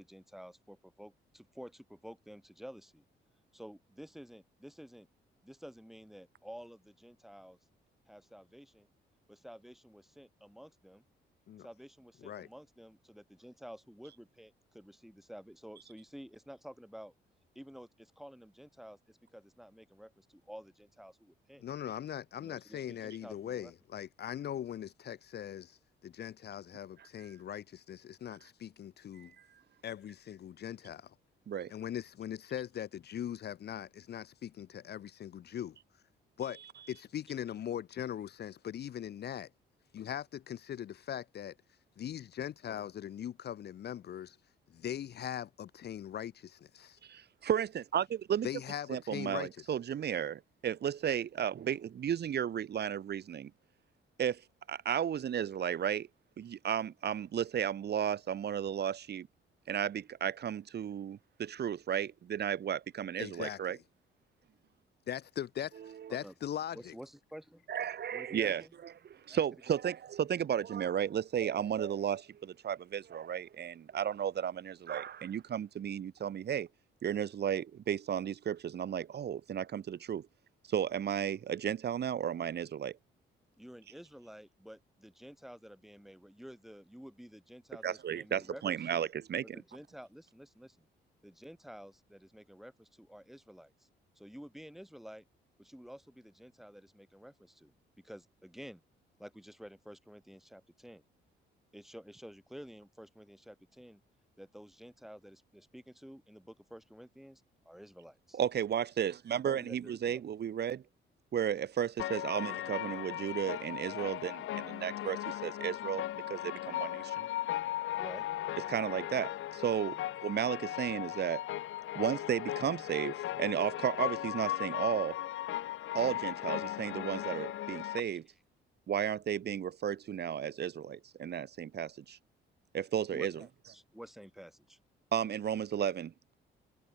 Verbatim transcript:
the Gentiles for provoke to for to provoke them to jealousy. So this isn't this isn't this doesn't mean that all of the Gentiles have salvation, but salvation was sent amongst them. No. Salvation was sent right. amongst them so that the Gentiles who would repent could receive the salvation. So so you see, it's not talking about, even though it's calling them Gentiles, it's because it's not making reference to all the Gentiles who repent. No, no, no. I'm not. I'm not saying that either way. Like, I know when this text says the Gentiles have obtained righteousness, it's not speaking to every single Gentile. Right. And when this when it says that the Jews have not, it's not speaking to every single Jew, but it's speaking in a more general sense. But even in that, you have to consider the fact that these Gentiles that are new covenant members, they have obtained righteousness. For instance, I'll give. Let me they give an example, Malik. So, Jameer, if let's say, uh, using your re- line of reasoning, if I was an Israelite, right? I'm, I'm. Let's say I'm lost. I'm one of the lost sheep, and I be, I come to the truth, right? Then I what become an Israelite, exactly. correct? That's the that's that's the logic. What's, what's his question? What yeah. So so think so think about it, Jameer, right? Let's say I'm one of the lost sheep of the tribe of Israel, right? And I don't know that I'm an Israelite, and you come to me and you tell me, hey, you're an Israelite based on these scriptures, and I'm like, oh, then I come to the truth. So am I a Gentile now, or am I an Israelite? You're an Israelite, but the Gentiles that are being made, you're the you would be the Gentiles. That's what, that's the point Malik is making. The Gentile, listen, listen, listen. The Gentiles that is making reference to are Israelites. So you would be an Israelite, but you would also be the Gentile that is making reference to, because again, like we just read in First Corinthians chapter ten, it show it shows you clearly in First Corinthians chapter ten. That those Gentiles that it's speaking to in the book of First Corinthians are Israelites. Okay, watch this. Remember in Hebrews eight, what we read, where at first it says, "I'll make a covenant with Judah and Israel." Then in the next verse he says Israel because they become one nation. Right. It's kind of like that. So what Malik is saying is that once they become saved, and obviously he's not saying all all Gentiles, he's saying the ones that are being saved. Why aren't they being referred to now as Israelites in that same passage? If those are what, Israelites. What same passage? Um, in Romans eleven.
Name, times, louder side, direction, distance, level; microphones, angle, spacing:
voice 1, 0.0-3.0 3.5-5.1 5.4-7.6 8.1-8.9 9.3-11.0 11.6-17.1 17.6-21.6 22.4-23.7 66.2-66.3 66.7-67.6 68.1-68.7 69.3-69.4 69.7-69.8 83.6-88.6 88.9-89.1 89.4-90.9 91.2-93.9 94.2-95.2 95.6-98.8 99.2-101.0 101.7-104.0 104.4-108.4 109.4-110.2 112.5-112.7 118.0-118.3 133.1-133.5 133.7-134.8, equal, ahead, 4.0 m, -51 dB
voice 2, 21.6-29.3 29.8-31.1 31.7-35.8 36.4-36.6 36.9-39.5 39.9-41.5 42.0-44.4 44.7-47.0 48.4-49.6 63.2-63.8 65.1-66.9, left 10 dB, 55° left, 0.8 m, -40 dB
voice 3, 47.0-48.5 48.9-53.5 54.2-54.4 54.7-56.1 56.4-59.3 59.7-63.8 65.8-66.1 67.7-68.6 69.0-76.7 77.0-80.3 80.7-83.0 87.8-89.6 108.3-110.8 111.3-116.0 116.3-117.3 118.7-121.5 122.0-125.2 125.9-128.3 128.9-132.2 132.7-133.4 135.1-136.1, right 9 dB, 55° right, 1.9 m, -34 dB
sound 1, 112.0-128.0, left 14 dB, 80° left, 2.7 m, -37 dB
cardioid pair, 90°, 20 cm